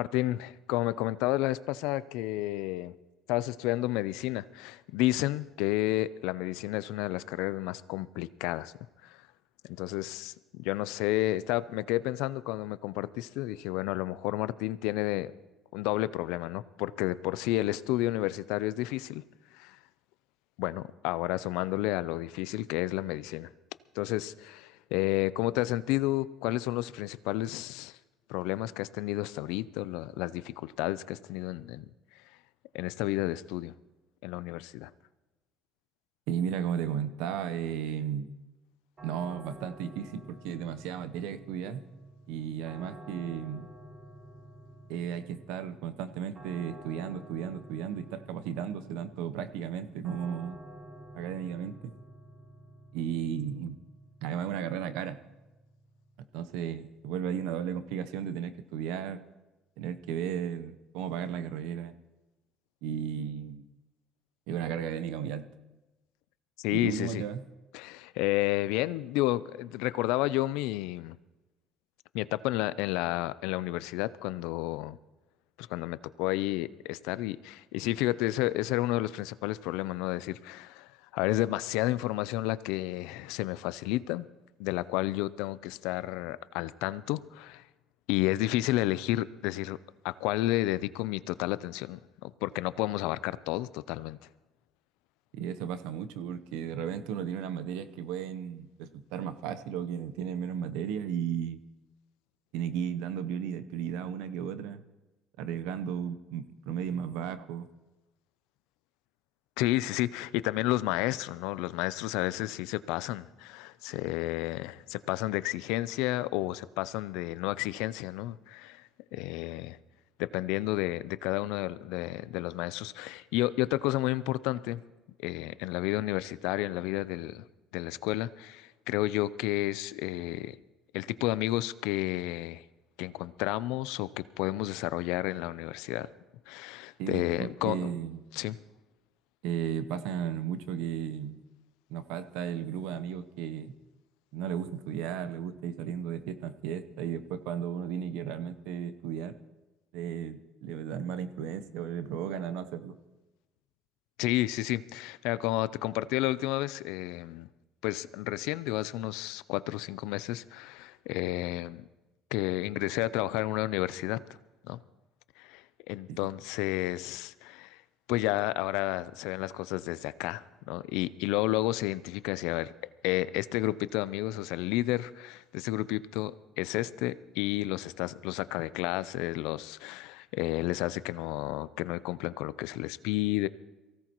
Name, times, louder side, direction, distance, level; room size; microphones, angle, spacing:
voice 1, 0.0-2.9 3.3-8.7 9.0-9.2 9.8-15.3 15.7-19.2 19.5-19.8 20.6-23.5 23.9-28.0 28.3-31.9 32.7-33.7 34.2-34.9 66.6-67.2 67.7-71.2 72.1-75.0 75.6-84.3 84.6-87.6 88.1-89.8 90.0-94.2 109.6-118.8 119.1-119.8 120.2-124.8 125.2-127.4 127.7-130.6 130.9-132.6 133.0-136.1 136.5-137.9 138.3-138.6 154.2-157.5 157.8-161.9 162.3-164.2 164.6-164.8 165.4-167.8 168.1-172.7 173.0-183.5, left 17 dB, 85° left, 0.4 m, -31 dB
voice 2, 36.3-38.3 39.0-41.8 42.3-43.7 44.9-50.6 51.1-51.9 52.9-53.8 54.2-55.2 56.3-59.2 59.8-61.9 62.8-63.7 64.5-65.5 66.7-67.4 95.3-101.6 102.5-104.8 105.4-107.7 137.0-138.2 139.4-141.4 141.9-143.7 144.3-149.3 149.9-152.9 166.1-166.2, right 8 dB, 85° right, 0.8 m, -34 dB
sound 1, 39.0-57.9, right 1 dB, 35° right, 5.8 m, -51 dB
23.0 x 16.0 x 3.0 m
supercardioid pair, 95°, 0 cm